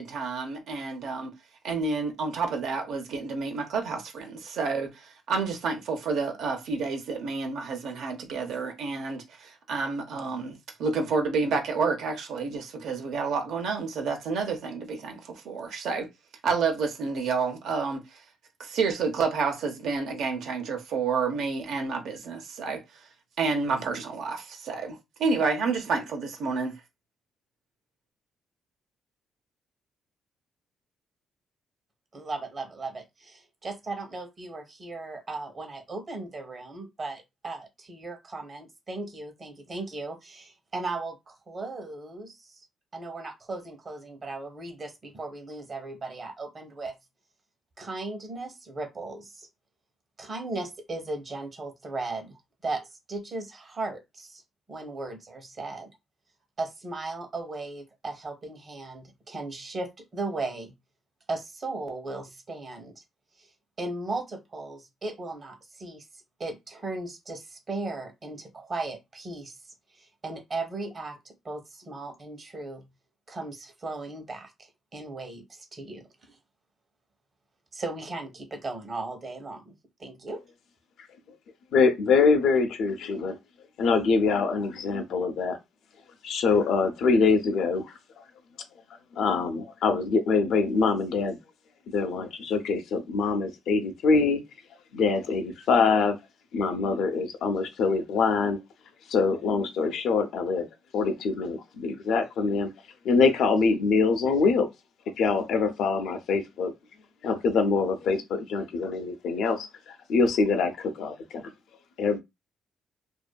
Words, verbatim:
time, and um, and then on top of that was getting to meet my Clubhouse friends. So I'm just thankful for the uh, few days that me and my husband had together, and I'm um, looking forward to being back at work, actually, just because we got a lot going on. So that's another thing to be thankful for. So I love listening to y'all. Um, seriously, Clubhouse has been a game changer for me and my business, so and my personal life. So anyway, I'm just thankful this morning. Love it, love it, love it. Just, I don't know if you were here uh, when I opened the room, but uh, to your comments, thank you, thank you, thank you. And I will close. I know we're not closing, closing, but I will read this before we lose everybody. I opened with kindness ripples. Kindness is a gentle thread that stitches hearts when words are said. A smile, a wave, a helping hand can shift the way a soul will stand. In multiples, it will not cease. It turns despair into quiet peace. And every act, both small and true, comes flowing back in waves to you. So we can keep it going all day long. Thank you. Very, very, very true, Sheila. And I'll give you out an example of that. So uh, three days ago, um, I was getting ready to bring mom and dad their lunches. Okay, so mom is eighty-three, dad's eighty-five, my mother is almost totally blind. So long story short, I live forty-two minutes to be exact from them, and they call me Meals on Wheels. If y'all ever follow my Facebook, because I'm more of a Facebook junkie than anything else, you'll see that I cook all the time. Every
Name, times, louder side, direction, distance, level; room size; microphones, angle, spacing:
voice 1, 0.0-1.3 1.6-16.1 16.4-18.0 18.6-22.8 23.4-26.7, right 4 dB, 75° right, 0.7 m, -29 dB
voice 2, 32.1-42.6 42.9-46.9 47.8-49.5 50.2-54.4 54.7-55.9 56.6-60.7 61.3-63.0 63.4-63.5 63.8-66.1 66.4-69.6 69.9-72.9 73.3-76.4 77.7-79.7 80.0-80.4, right 2 dB, 40° right, 0.9 m, -37 dB
voice 3, 81.7-83.4 83.8-85.6 86.2-87.9 89.2-91.4 91.9-94.4 94.9-96.2 96.5-98.6 99.1-100.7 100.9-102.7 103.0-104.7 105.2-106.7 107.2-109.7 110.1-111.4 112.0-112.2, left 4 dB, 75° left, 0.6 m, -24 dB
2.6 x 2.5 x 2.2 m
cardioid pair, 90°, 0 cm